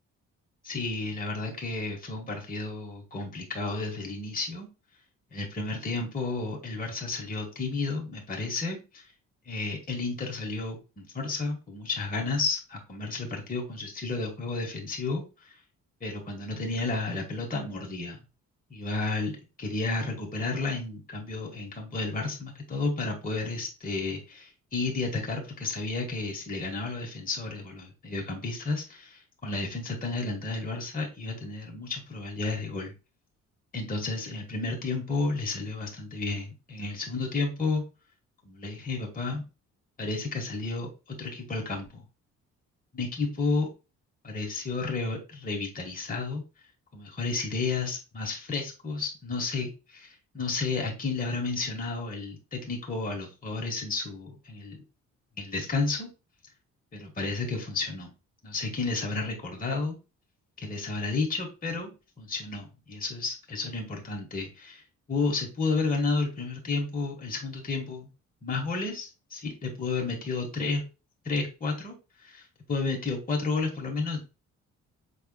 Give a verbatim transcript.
Sí, la verdad que fue un partido complicado desde el inicio. En el primer tiempo el Barça salió tímido, me parece. Eh, el Inter salió con fuerza, con muchas ganas, a comerse el partido con su estilo de juego defensivo, pero cuando no tenía la, la pelota mordía. Iba, al- quería recuperarla en cambio en campo del Barça más que todo para poder este, ir y atacar porque sabía que si le ganaba a los defensores o a los mediocampistas, con la defensa tan adelantada del Barça iba a tener muchas probabilidades de gol. Entonces en el primer tiempo le salió bastante bien. En el segundo tiempo, como le dije a mi papá, parece que ha salido otro equipo al campo. Un equipo pareció re- revitalizado, con mejores ideas, más frescos. No sé, no sé a quién le habrá mencionado el técnico a los jugadores en su, en el, en el descanso, pero parece que funcionó. No sé quién les habrá recordado, qué les habrá dicho, pero funcionó. Y eso es, eso es lo importante. Hubo- se pudo haber ganado el primer tiempo, el segundo tiempo, más goles, sí, le pudo haber metido tres, tres, cuatro, le pudo haber metido cuatro goles por lo menos,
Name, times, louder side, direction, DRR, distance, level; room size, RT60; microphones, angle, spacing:
voice 1, 0.6-4.7 5.3-9.0 9.5-15.5 16.0-18.2 18.7-32.9 33.7-37.8 38.4-39.4 40.0-42.0 42.9-43.7 44.2-46.4 46.9-54.8 55.4-56.1 56.9-58.1 58.4-60.0 60.6-64.8 65.1-68.1 68.4-70.8 71.2-71.9 72.2-74.2, left 3 dB, 30° left, 0 dB, 1.4 m, -32 dB
4.9 x 3.4 x 2.2 m, 0.30 s
cardioid pair, 90°, 30 cm